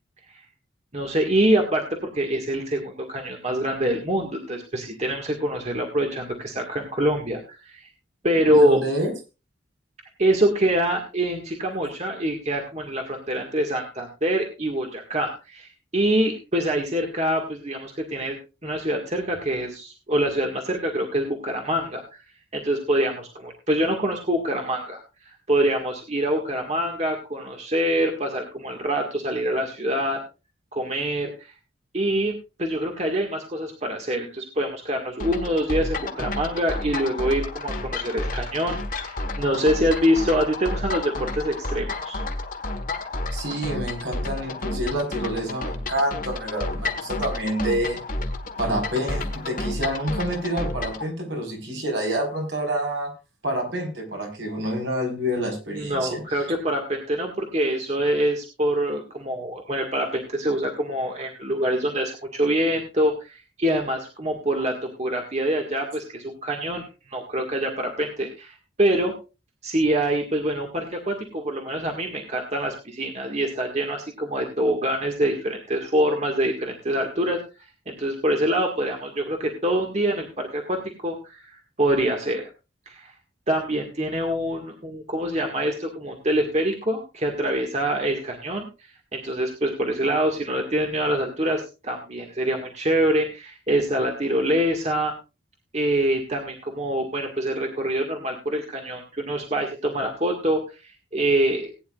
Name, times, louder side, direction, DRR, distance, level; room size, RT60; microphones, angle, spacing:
voice 1, 0.9-7.9 8.2-8.8 10.2-18.4 18.6-22.2 22.5-30.2 30.7-31.5 31.9-42.2 55.7-69.1 69.6-77.4 77.8-82.5 82.8-83.1 83.5-95.1 95.7-101.7, right 1 dB, 35° right, 2 dB, 1.8 m, -25 dB
voice 2, 8.5-9.1 43.3-48.0 48.6-53.1 53.4-56.2, right 1 dB, 65° right, 3 dB, 4.7 m, -28 dB
sound 1, 35.2-51.0, left 2 dB, 40° left, 1.5 m, -31 dB
19.0 x 9.8 x 2.4 m, 0.29 s
head